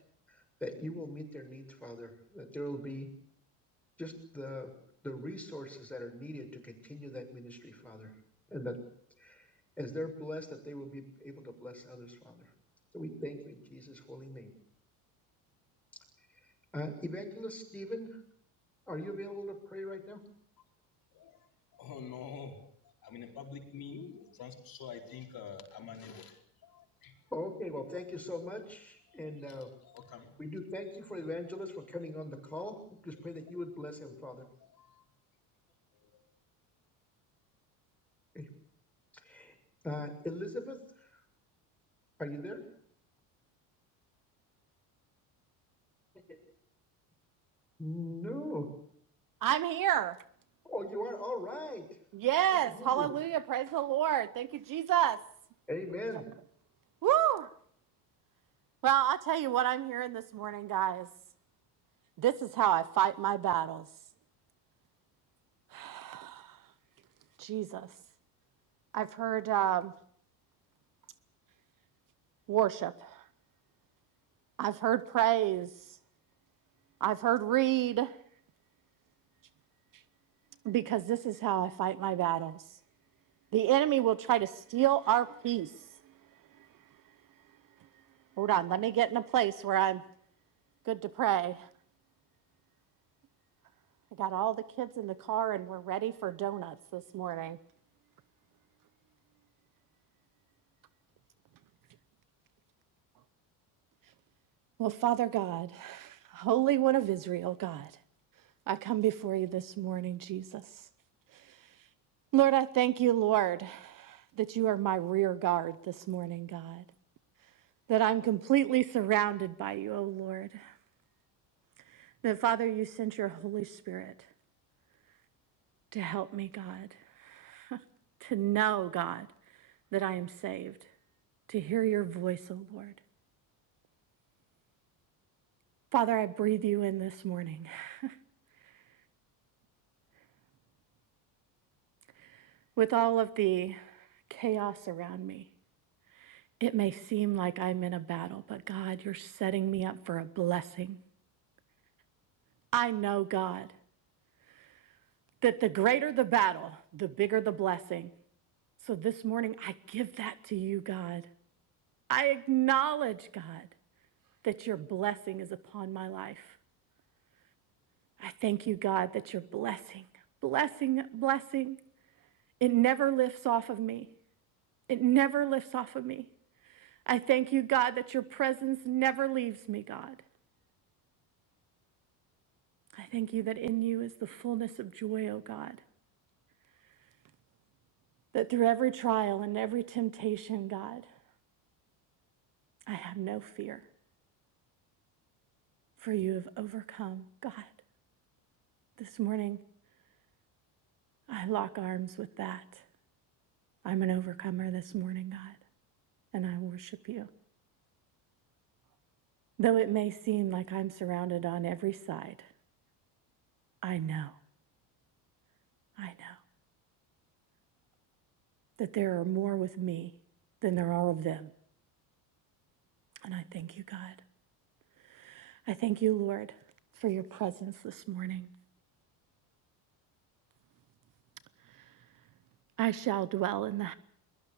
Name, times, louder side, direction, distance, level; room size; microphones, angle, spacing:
voice 1, 0.3-3.1 4.0-4.7 5.0-8.1 8.5-8.8 9.2-9.5 9.8-12.5 12.9-14.5 16.7-18.2 18.9-20.2 27.3-29.7 30.4-32.8 33.0-34.5 38.3-38.5 39.2-39.6 39.8-41.2 42.2-42.6 46.3-46.4 47.8-48.7 50.6-51.9 52.5-53.1 55.7-56.3, left 1 dB, 5° left, 6.9 m, -41 dB
voice 2, 21.1-21.5 21.7-22.7 23.0-27.1 29.1-29.6 29.8-30.3 30.9-31.3 33.1-33.3 34.0-34.2 34.6-35.0 35.9-36.2, left 7 dB, 50° left, 4.9 m, -48 dB
voice 3, 49.4-50.2 52.1-55.2 57.0-57.5 58.8-61.1 62.2-63.9 65.7-66.6 67.4-67.9 68.9-69.9 72.5-73.2 74.6-76.0 77.0-78.2 80.6-82.8 83.5-85.9 88.4-90.0 90.9-91.7 94.2-97.6 104.8-108.0 108.7-110.9 111.3-111.7 112.3-116.8 117.9-120.7 121.9-124.1 125.9-127.8 128.2-129.3 129.9-130.8 131.5-132.9 135.9-138.2 142.2-142.5 142.8-145.4 146.2-151.0 152.7-153.7 154.6-154.7 155.4-158.1 158.8-161.3 162.1-163.7 164.4-166.6 168.2-170.0 170.4-171.8 172.6-174.1 174.9-176.3 176.7-180.2 182.9-185.8 188.3-191.1 192.9-193.8 196.0-197.7 199.0-199.6 201.3-202.8 203.8-205.6 206.3-207.3 209.6-212.5 213.8-214.3 216.0-216.4 218.8-220.1 220.6-221.5 223.2-224.1 225.1-226.6 227.0-228.5 232.8-233.9, right 13 dB, 45° right, 0.9 m, -31 dB
22.0 x 21.5 x 7.0 m
supercardioid pair, 110°, 45 cm